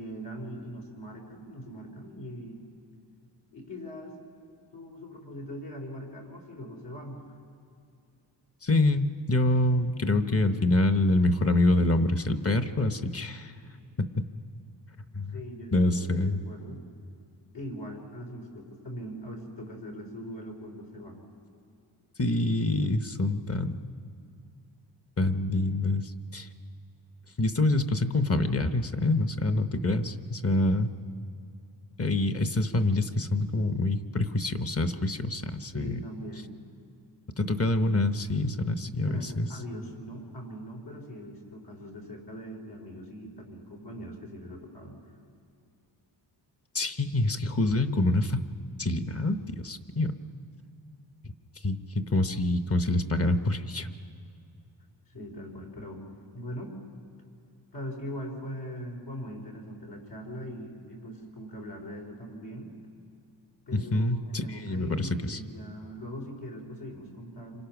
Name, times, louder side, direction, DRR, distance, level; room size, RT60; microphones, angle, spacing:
voice 1, 0.0-2.6 3.5-4.1 4.7-7.2 15.3-16.8 17.5-21.2 35.7-36.5 38.8-45.0 55.1-56.1 56.3-56.8 57.7-62.7 63.7-67.6, equal, 75° left, 0 dB, 4.5 m, -41 dB
voice 2, 8.6-13.5 14.0-14.1 15.1-15.4 15.7-16.4 22.2-23.8 25.2-26.5 27.4-30.9 32.0-36.0 37.4-39.5 46.7-48.4 48.8-50.1 51.2-51.3 51.6-53.9 63.7-65.4, left 2 dB, 35° left, 9 dB, 1.0 m, -26 dB
28.0 x 26.0 x 6.0 m, 2.5 s
wide cardioid pair, 145°, 43 cm